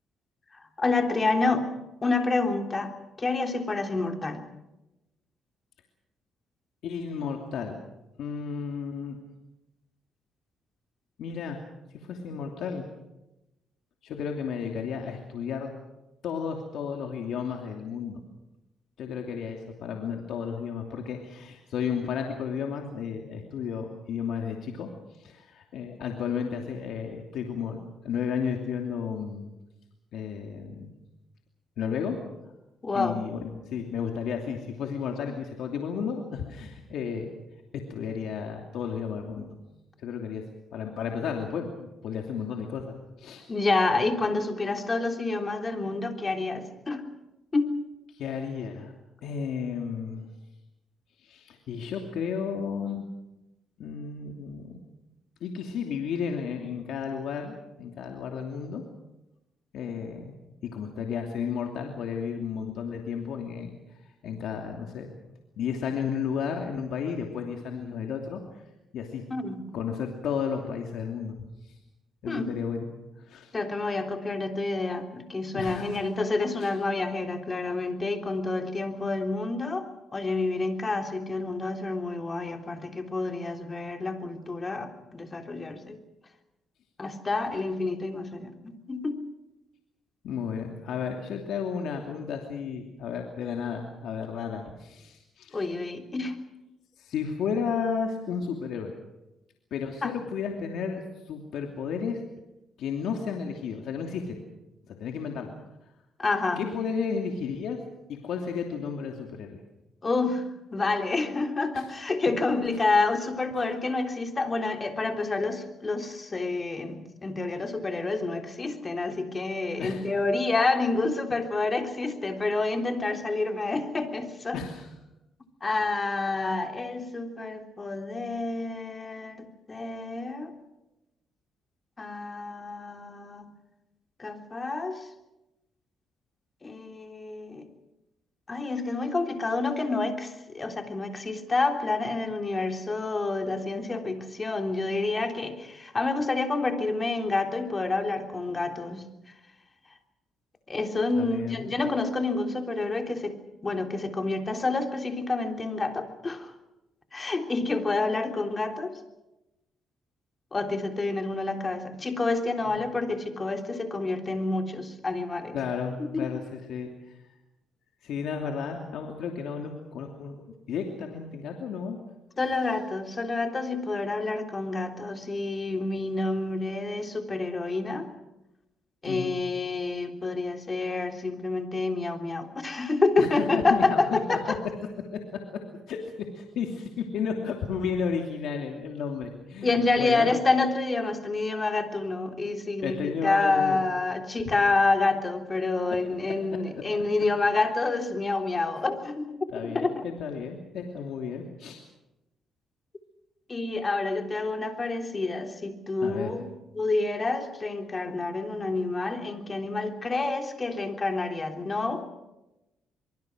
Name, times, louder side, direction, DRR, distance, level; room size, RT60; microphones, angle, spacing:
voice 1, 0.8-1.7 2.0-2.9 3.2-4.4 32.8-33.2 43.5-47.0 47.5-47.7 69.3-69.7 72.3-72.5 73.5-86.0 87.0-89.2 95.5-96.4 100.0-100.1 106.2-106.6 110.0-110.4 110.7-124.6 125.6-130.5 132.0-133.5 134.2-135.1 136.6-137.7 138.5-149.1 150.7-153.3 153.6-156.5 157.1-158.9 160.5-165.6 166.1-166.3 172.4-178.1 179.0-184.6 189.6-200.1 203.5-212.0, left 3 dB, 30° left, 4 dB, 3.6 m, -28 dB
voice 2, 6.8-7.8 8.2-9.2 11.2-11.6 12.0-12.8 14.0-15.7 16.2-18.2 19.0-29.5 30.1-30.9 31.8-32.5 32.9-37.3 37.9-39.5 40.0-40.4 40.7-43.5 48.1-48.9 49.2-50.3 51.2-53.0 53.8-54.8 55.4-58.8 59.7-60.4 60.7-63.8 64.2-65.1 65.6-68.6 68.9-69.2 69.6-71.4 71.6-71.7 72.2-72.9 73.2-73.5 75.5-75.9 76.6-76.7 90.2-95.7 97.0-98.9 99.7-102.2 102.8-104.4 104.9-105.5 106.6-107.8 108.1-109.6 111.7-111.9 119.8-120.0 124.5-124.9 151.2-151.7 162.6-162.8 165.5-167.1 168.0-170.4 170.7-172.0 179.0-179.3 183.2-184.6 185.1-185.2 185.9-190.3 192.8-193.8 199.5-201.8 206.0-206.4, left 6 dB, 75° left, 2 dB, 2.8 m, -33 dB
24.5 x 23.5 x 6.3 m, 0.95 s
cardioid pair, 85°, 0 cm